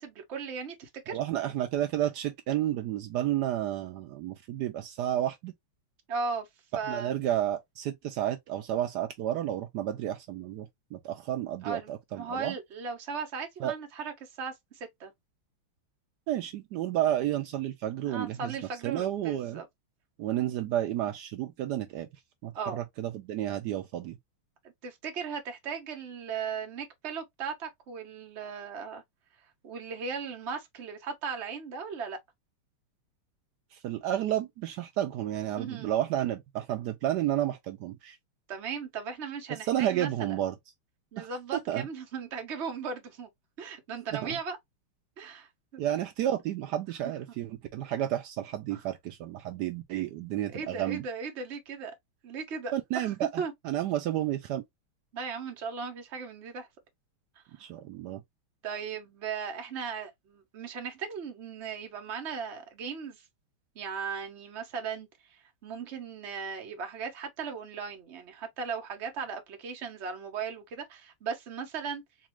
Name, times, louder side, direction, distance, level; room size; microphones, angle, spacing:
voice 1, 0.0-1.2 6.1-6.5 6.7-7.1 11.6-15.1 18.0-19.7 22.5-22.8 24.8-29.0 29.6-32.2 35.6-35.9 38.5-40.4 41.1-43.3 43.6-44.6 45.2-45.5 47.0-47.1 48.7-48.8 50.5-51.9 52.2-53.1 53.4-53.5 55.1-56.7 58.6-63.2 63.7-72.0, right 5 dB, 45° right, 0.9 m, -37 dB
voice 2, 1.1-5.5 6.9-12.6 13.6-13.7 16.3-18.6 18.8-19.6 20.2-22.1 22.4-24.2 33.7-38.2 39.7-40.5 41.2-41.9 44.1-44.3 45.8-51.0 52.7-54.6 57.6-58.2, right 12 dB, 85° right, 0.9 m, -31 dB
4.1 x 2.5 x 2.9 m
omnidirectional pair, 2.4 m